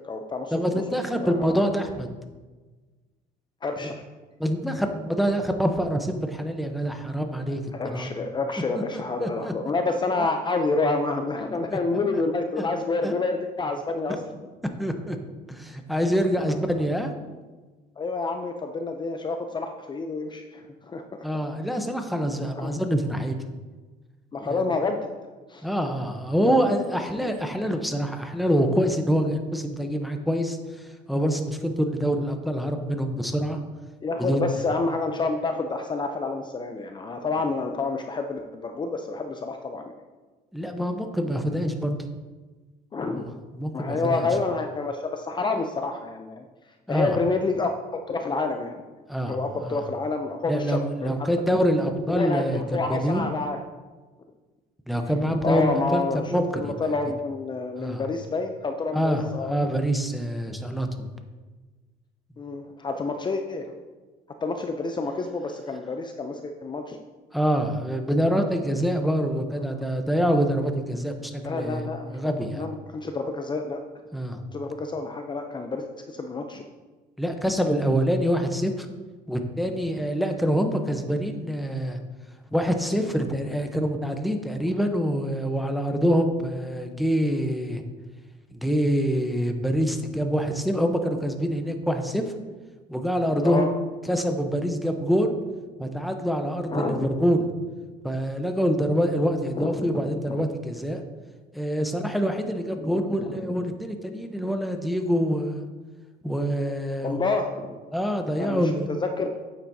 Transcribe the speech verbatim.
لما تتدخل في الموضوع ده احمد ابشر ما تتدخل في الموضوع ده يا اخي بوفق رصيد بالحلال يا جدع حرام عليك انت ابشر ابشر يا باشا حاضر لا بس انا عاوز اروح معاهم مين اللي عايز يرجع اسبانيا اصلا عايز يرجع اسبانيا ايوه يا عم يفضلنا الدنيا شويه ياخد صلاح في ايده ويمشي اه لا صلاح خلاص بقى ما اظن في ناحيته ما خلاص ما غلط اه اه هو احلال احلاله بصراحه احلاله كويس ان هو الموسم ده جه معاه كويس هو بس مشكلته ان دوري الابطال هرب منهم بسرعه ياخد بس اهم حاجه ان شاء الله تاخد احسن لاعب في العالم السنه دي يعني انا طبعا طبعا مش بحب ليفربول بس بحب صلاح طبعا لا ما ممكن ما ياخدهاش برضه ممكن ما ايوه ايوه بس حرام الصراحه يعني هي البريمير ليج اقوى بطوله في العالم يعني اه هو اقوى بطوله في العالم لا لو لو كان دوري الابطال كان بديون لو كان معاه دوري الابطال كان ممكن طلعوا من باريس باين او طلعوا من اه اه باريس شغلاتهم حتى ماتشين ايه حتى ماتش باريس هم كسبوا بس كان باريس كان ماسك الماتش اه بضربات الجزاء برضه كده ده ضيعوا بضربات الجزاء بشكل غبي يعني ما كانش ضربات جزاء لا اه مش ضربات جزاء ولا حاجه لا كان باريس كسب الماتش لا كسب الاولاني واحد صفر والثاني لا كانوا هم كسبانين واحد صفر كانوا متعادلين تقريبا وعلى ارضهم جه جه باريس جاب واحد صفر هم كانوا كاسبين هناك واحد صفر وجا على ارضهم كسبوا باريس جاب جول وتعادلوا على ارض ليفربول فلجوا لضربات الوقت الاضافي وبعدين ضربات الجزاء صلاح الوحيد اللي جاب جول والاثنين التانيين اللي هو دييجو و والله اه ضيعوا مش متذكر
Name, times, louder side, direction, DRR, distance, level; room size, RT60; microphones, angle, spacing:
voice 1, 0.0-0.5 1.2-1.6 3.6-3.9 7.7-14.2 16.4-16.5 18.0-21.0 22.6-22.7 24.3-25.1 25.5-25.6 26.4-26.5 27.1-27.3 34.0-39.9 42.9-43.4 43.7-46.4 46.9-48.8 49.3-51.1 52.1-53.6 55.4-59.6 62.4-63.7 64.4-67.0 71.4-73.8 74.5-76.6 93.4-93.7 96.7-97.1 99.6-99.9 100.1-100.4 102.8-103.5 107.0-107.8 108.4-109.3, left 3 dB, 25° left, 5 dB, 0.5 m, -28 dB
voice 2, 0.5-2.1 4.4-8.1 8.7-9.5 10.2-10.3 11.7-11.8 12.6-12.7 13.0-13.1 14.8-15.2 15.5-17.1 21.2-23.4 24.4-24.6 25.6-30.6 31.1-33.6 34.2-34.5 40.5-42.0 43.1-44.3 46.9-47.2 49.1-49.4 49.6-49.8 50.5-53.3 54.9-56.7 57.8-58.0 58.9-61.1 67.3-72.6 74.1-74.4 77.2-78.9 79.3-82.0 82.5-87.8 88.5-92.2 92.9-93.7 94.1-95.4 95.8-97.5 98.0-101.0 101.5-105.6 106.2-107.2 107.9-108.9, equal, ahead, 5 dB, 0.8 m, -25 dB
9.2 x 7.3 x 2.7 m, 1.3 s
cardioid pair, 110°, 17 cm